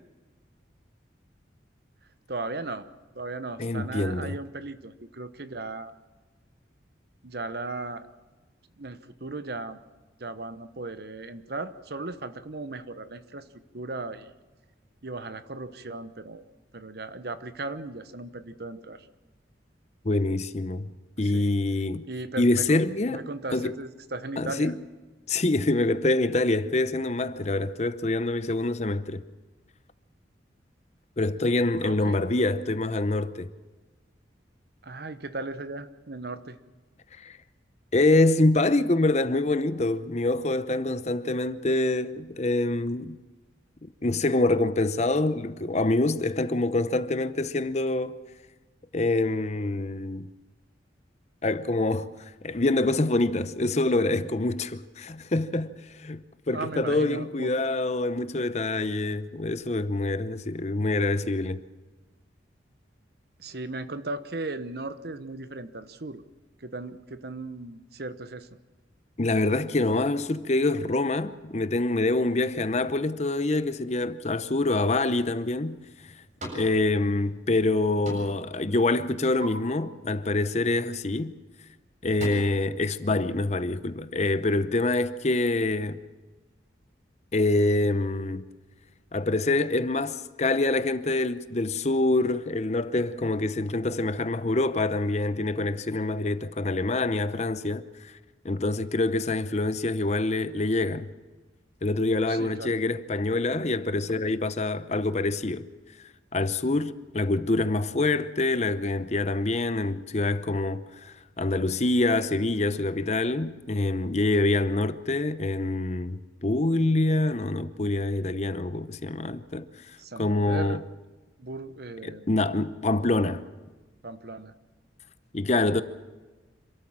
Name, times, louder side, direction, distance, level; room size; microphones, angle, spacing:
voice 1, 2.3-2.9 3.1-6.0 7.2-8.1 8.8-9.8 10.2-13.5 13.7-14.3 15.0-16.4 16.7-19.1 21.2-21.5 22.1-24.7 31.8-32.2 34.8-36.6 56.5-57.6 63.4-66.2 66.6-68.5 102.3-102.8 120.0-120.8 121.4-122.3 124.0-124.5, right 2 dB, 55° right, 1.0 m, -37 dB
voice 2, 3.6-4.4 20.0-20.9 21.2-22.0 22.4-23.2 23.5-23.7 24.4-24.7 25.3-29.2 31.2-33.5 37.2-37.3 37.9-43.2 44.0-48.2 48.9-50.3 51.4-52.1 52.4-61.6 69.2-75.8 76.5-81.3 82.0-86.0 87.3-88.4 89.1-98.1 98.4-101.1 101.8-105.6 106.3-119.7 120.2-120.8 122.0-123.4 125.3-125.8, left 2 dB, 35° left, 0.8 m, -26 dB
sound 1, 75.7-76.7 77.1-77.8 78.0-78.5 78.8-79.4 81.3-81.4 81.9-82.3, right 1 dB, 40° right, 7.6 m, -41 dB
27.0 x 13.5 x 7.4 m
head